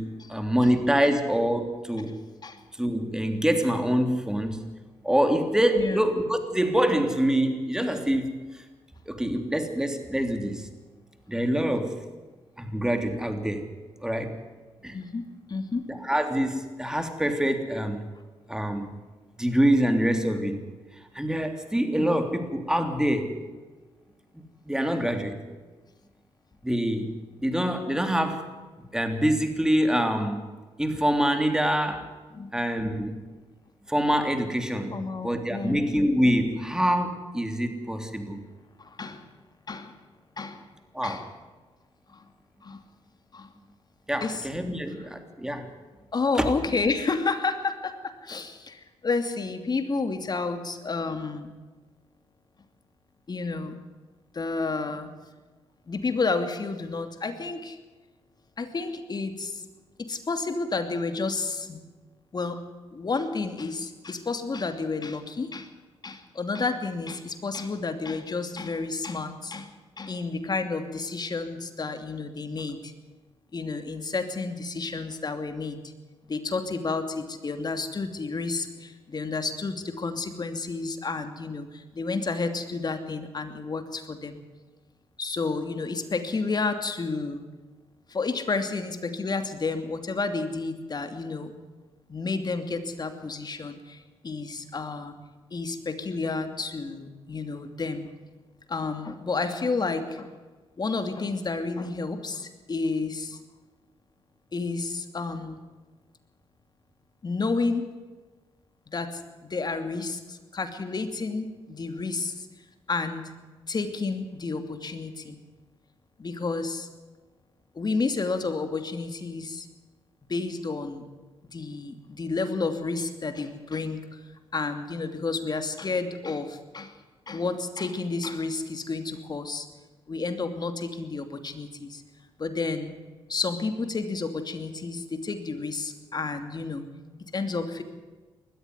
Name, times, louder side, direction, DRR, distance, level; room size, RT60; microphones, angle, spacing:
voice 1, 0.0-2.2 2.8-4.7 5.0-8.4 9.1-10.7 11.3-12.0 12.6-13.7 14.0-14.4 14.8-15.0 15.9-18.0 18.5-18.9 19.4-20.7 21.1-23.4 24.3-25.3 26.6-28.5 28.9-30.4 30.8-32.1 32.5-33.3 33.9-38.4 40.9-41.2 44.1-45.7, equal, 5° right, 6 dB, 3.2 m, -25 dB
voice 2, 14.9-15.2 15.5-15.9 22.0-22.1 32.3-32.5 34.9-35.8 38.8-39.3 39.7-39.9 40.4-40.6 41.0-41.2 42.1-42.2 42.6-42.8 43.3-43.5 44.2-44.5 46.1-51.5 53.3-53.7 54.3-55.1 55.9-57.8 58.6-59.6 60.0-61.8 62.3-62.6 62.9-65.7 66.0-72.9 73.5-75.8 76.2-84.4 85.2-87.4 88.1-91.5 92.1-95.1 95.5-98.1 98.7-100.4 100.8-103.4 104.5-105.6 107.2-107.9 108.9-112.5 112.9-113.3 113.7-115.4 116.2-116.9 117.7-119.7 120.3-121.0 121.5-124.2 124.5-127.0 127.3-129.7 130.1-132.0 132.4-132.9 133.3-136.8 137.3-137.8, left 4 dB, 40° left, 8 dB, 2.7 m, -31 dB
20.0 x 13.5 x 9.8 m, 1.3 s
cardioid pair, 70°, 11 cm